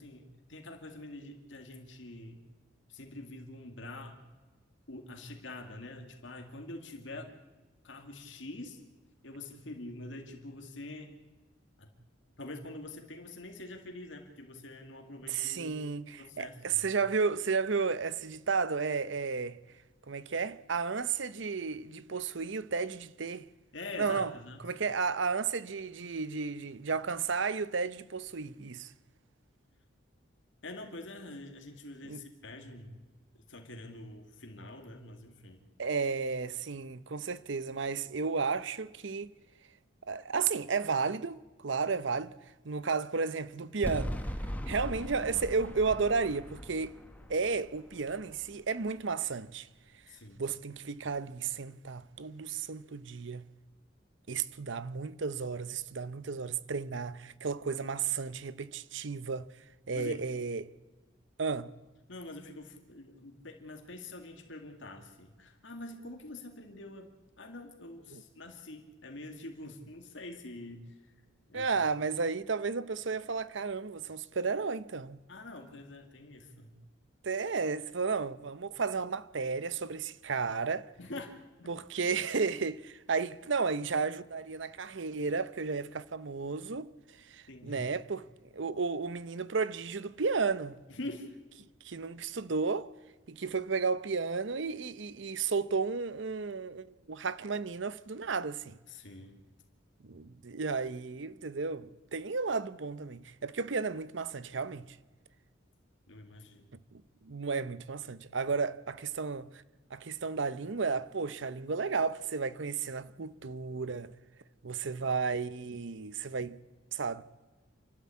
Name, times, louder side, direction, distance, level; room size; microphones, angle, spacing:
voice 1, 0.0-2.4 2.9-4.2 4.9-7.3 7.8-8.8 9.2-11.1 11.8-11.9 12.4-15.7 16.2-17.0 23.7-24.6 30.6-33.0 33.5-35.6 50.1-50.4 59.9-60.2 62.1-67.1 67.4-71.0 71.5-71.7 75.3-76.8 81.0-81.7 87.5-87.9 90.9-91.3 98.9-99.4 106.1-106.7, left 2 dB, 70° left, 2.3 m, -45 dB
voice 2, 15.3-19.6 20.1-23.5 24.0-24.3 24.6-28.9 32.0-32.2 35.8-39.3 40.1-42.3 42.6-44.1 44.7-47.0 47.3-49.7 50.4-53.4 54.3-59.5 59.9-60.7 61.4-61.7 68.1-68.2 71.5-75.2 77.2-80.9 81.7-88.3 88.5-90.8 91.8-92.9 93.3-98.8 100.0-105.0 106.9-109.6 109.9-114.1 114.6-116.6 116.9-117.2, right 5 dB, 65° right, 0.7 m, -33 dB
sound 1, 43.8-49.0, equal, 10° left, 1.0 m, -40 dB
28.5 x 12.5 x 8.4 m
head